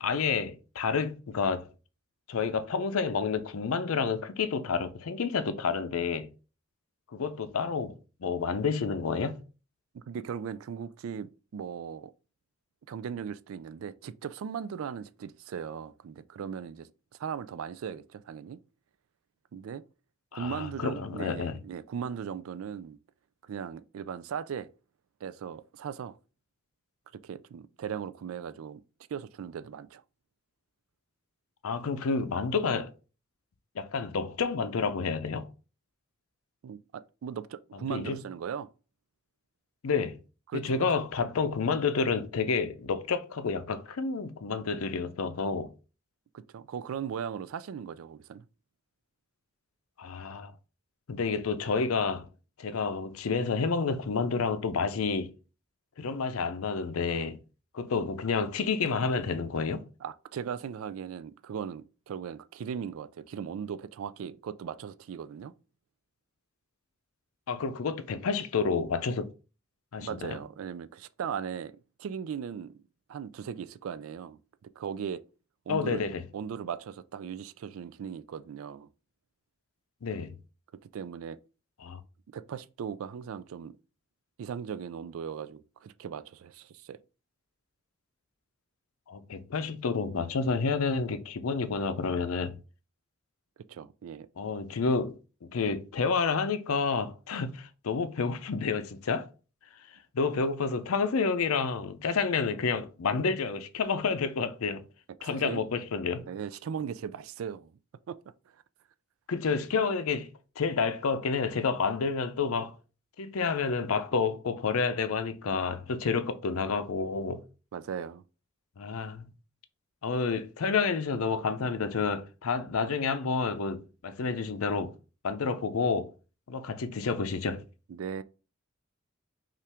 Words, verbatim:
아예 다르, 그러니까 저희가 평소에 먹는 군만두랑은 크기도 다르고 생김새도 다른데 그것도 따로 뭐 만드시는 거예요? 그게 결국엔 중국집 뭐 경쟁력일 수도 있는데 직접 손만두를 하는 집들이 있어요. 근데 그러면 이제 사람을 더 많이 써야겠죠, 당연히. 근데 아, 군만두 정도, 그렇구나. 네, 네, 네. 예, 군만두 정도는 그냥 일반 싸제에서 사서 그렇게 좀 대량으로 구매해가지고 튀겨서 주는 데도 많죠. 아, 그럼 그 만두가 약간 넓적 만두라고 해야 돼요? 음, 아, 뭐 넓적 만두 군만두를 이름? 쓰는 거요? 네. 근데 그렇죠. 제가 그래서 봤던 군만두들은 되게 넓적하고 약간 큰 군만두들이었어서, 그렇죠. 그 그런 모양으로 사시는 거죠, 거기서는. 아, 근데 이게 또 저희가, 제가 뭐 집에서 해먹는 군만두랑은 또 맛이, 그런 맛이 안 나는데, 그것도 뭐 그냥 튀기기만 하면 되는 거예요? 아, 제가 생각하기에는 그거는 결국엔 그 기름인 것 같아요. 기름 온도 정확히 그것도 맞춰서 튀기거든요. 아, 그럼 그것도 백팔십 도로 맞춰서 하시나요? 맞아요. 왜냐면 그 식당 안에 튀김기는 한 두세 개 있을 거 아니에요. 근데 거기에 어, 온도를, 네네네. 온도를 맞춰서 딱 유지시켜주는 기능이 있거든요. 네. 그렇기 때문에 아, 백팔십 도가 항상 좀 이상적인 온도여가지고 그렇게 맞춰서 했었어요. 어, 백팔십 도로 맞춰서 해야 되는 게 기본이구나, 그러면은. 그쵸? 예. 어, 지금, 이렇게 대화를 하니까 너무 배고픈데요, 진짜? 너무 배고파서 탕수육이랑 짜장면은 그냥 만들지 말고 시켜 먹어야 될 것 같아요. 당장 사실 먹고 싶은데요. 네, 시켜 먹는 게 제일 맛있어요. 그쵸, 시켜 먹는 게 제일 나을 것 같긴 해요. 제가 만들면 또 막 실패하면은 맛도 없고 버려야 되고 하니까 또 재료값도 나가고. 맞아요. 아, 아, 오늘 설명해 주셔서 너무 감사합니다. 저 다, 나중에 한번 뭐 말씀해 주신 대로 만들어 보고 한번 같이 드셔보시죠. 네.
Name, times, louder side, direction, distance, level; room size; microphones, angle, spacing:
voice 1, 0.0-1.7 2.3-6.3 7.1-7.9 8.2-9.4 20.3-21.6 31.6-32.9 33.8-35.5 37.9-38.2 39.8-40.2 40.5-45.7 50.0-50.5 51.1-52.3 52.6-55.3 56.0-57.4 57.7-59.8 67.5-69.3 69.9-70.4 75.7-76.2 80.0-80.4 81.8-82.0 89.1-92.6 94.4-99.3 100.1-104.8 105.2-106.3 109.3-110.3 110.6-112.7 113.2-117.4 118.8-119.3 120.0-124.9 125.2-126.1 126.5-127.6, left 5 dB, 85° left, 0.5 m, -29 dB
voice 2, 9.9-12.1 12.9-16.9 17.2-18.6 19.5-19.8 20.3-23.0 23.4-24.7 25.2-26.2 27.1-28.8 29.1-30.0 36.6-38.7 40.5-40.8 46.3-48.4 60.0-65.5 70.0-71.7 72.0-72.8 73.1-74.4 74.8-75.2 75.7-76.1 76.3-78.9 80.9-81.4 82.3-83.8 84.4-87.0 93.7-94.3 105.2-105.6 106.3-107.7 108.1-108.2 117.7-118.2 127.9-128.2, right 7 dB, 75° right, 0.3 m, -38 dB
5.5 x 2.5 x 3.4 m
head